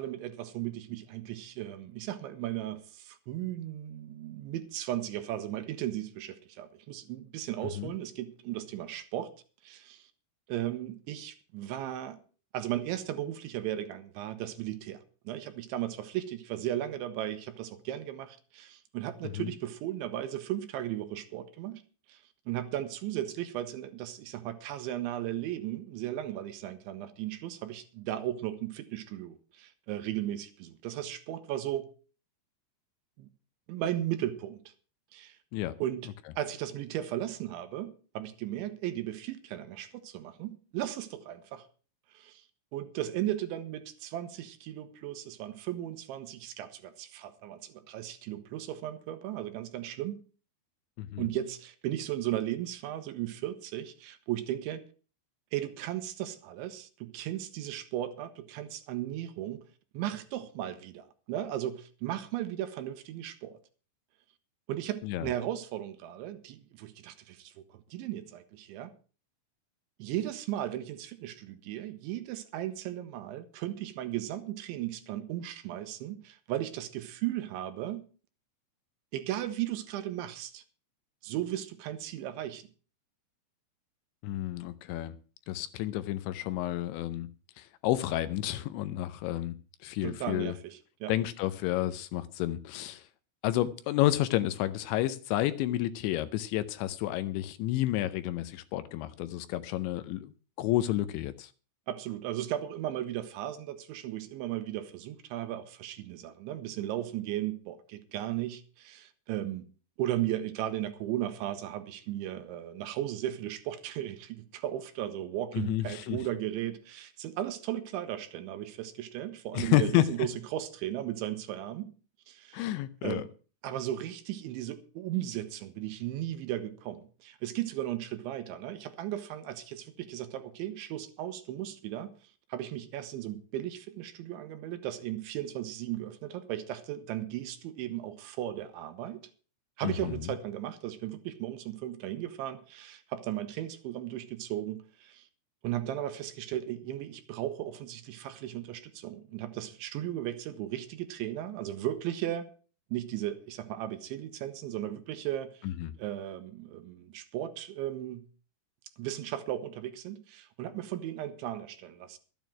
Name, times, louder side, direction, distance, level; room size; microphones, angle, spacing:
voice 1, 0.0-9.3 9.6-10.1 10.5-12.2 12.5-21.8 22.1-31.9 33.2-33.3 33.7-34.6 35.1-35.4 35.8-41.7 42.1-42.4 42.7-50.2 51.2-54.8 55.5-59.6 59.9-63.6 64.7-68.9 70.0-78.0 79.1-80.6 81.2-82.7 90.0-91.1 101.9-109.7 110.0-121.9 122.3-122.6 123.0-123.2 123.6-132.1 132.5-139.2 139.8-145.3 145.6-152.5 152.9-155.7 156.0-158.3 159.0-162.2, right 13 dB, 80° right, 3.4 m, -36 dB
voice 2, 84.2-85.1 85.5-87.3 87.6-89.6 89.8-90.5 91.1-93.0 93.4-100.3 100.6-101.5 115.5-116.2 119.5-120.3 122.5-123.2 139.8-140.2 155.6-155.9, left 14 dB, 80° left, 2.9 m, -30 dB
13.0 x 9.2 x 6.1 m
omnidirectional pair, 5.5 m